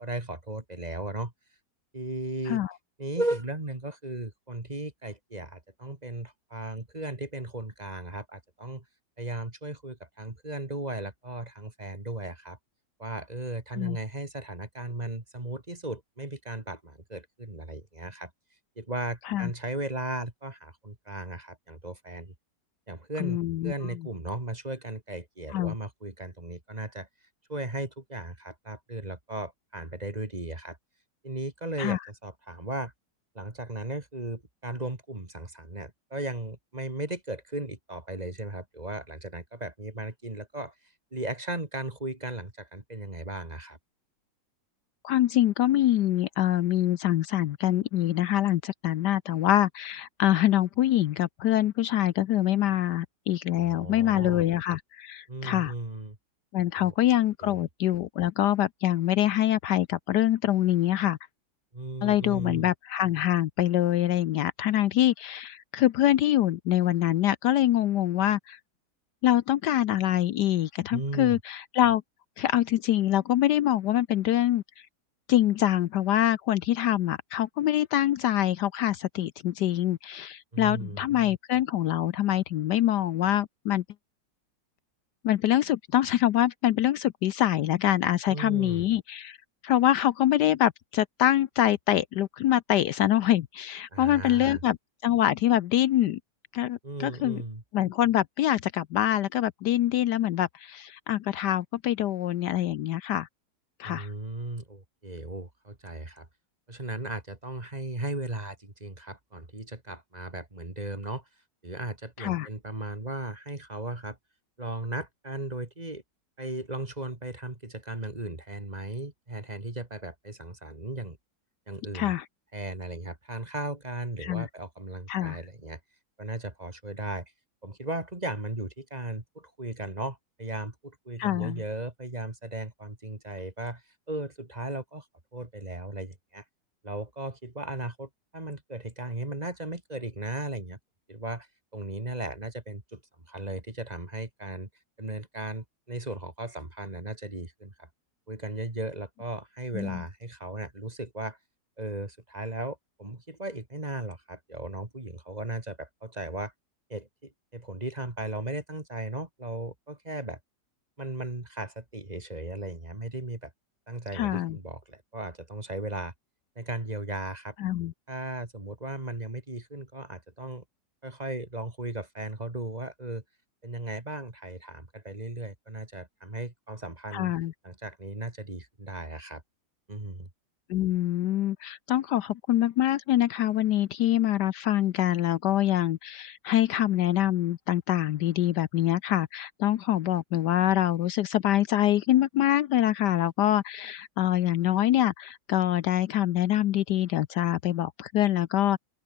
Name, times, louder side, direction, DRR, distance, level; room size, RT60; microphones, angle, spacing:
voice 1, 0.0-1.3 1.9-2.6 3.0-8.8 9.2-12.6 13.0-18.3 18.8-22.3 22.9-27.1 27.5-30.8 31.2-32.9 33.3-40.7 41.1-43.8 53.5-54.4 55.3-56.2 56.8-57.1 57.4-57.6 61.7-62.7 70.9-71.4 80.5-81.0 88.3-88.8 93.9-94.6 96.8-97.6 103.8-106.3 106.7-111.2 111.6-114.2 114.6-116.0 116.4-121.2 121.7-122.1 122.5-125.8 126.2-127.3 127.6-135.1 135.3-136.4 136.8-140.8 141.1-141.5 141.7-143.0 143.3-144.7 145.0-147.9 148.3-151.4 151.8-156.5 156.9-160.4 161.0-163.5 163.9-166.1 166.6-167.5 168.1-170.6 171.0-173.2 173.6-177.3 177.6-179.4 179.9-180.3, right 2 dB, 20° right, 2.9 m, -36 dB
voice 2, 23.2-23.7 25.5-25.7 31.8-32.0 45.0-55.7 56.5-61.2 62.0-68.6 69.2-72.0 72.4-74.6 75.3-83.8 85.2-89.4 89.6-94.8 95.0-96.2 96.5-97.4 97.7-103.3 103.8-104.1 112.2-112.5 121.9-122.2 124.2-124.5 125.1-125.4 131.2-131.6 149.7-150.0 164.1-164.6 167.6-167.9 177.1-177.5 180.7-198.8, left 13 dB, 70° left, 1.2 m, -25 dB
open air
omnidirectional pair, 2.0 m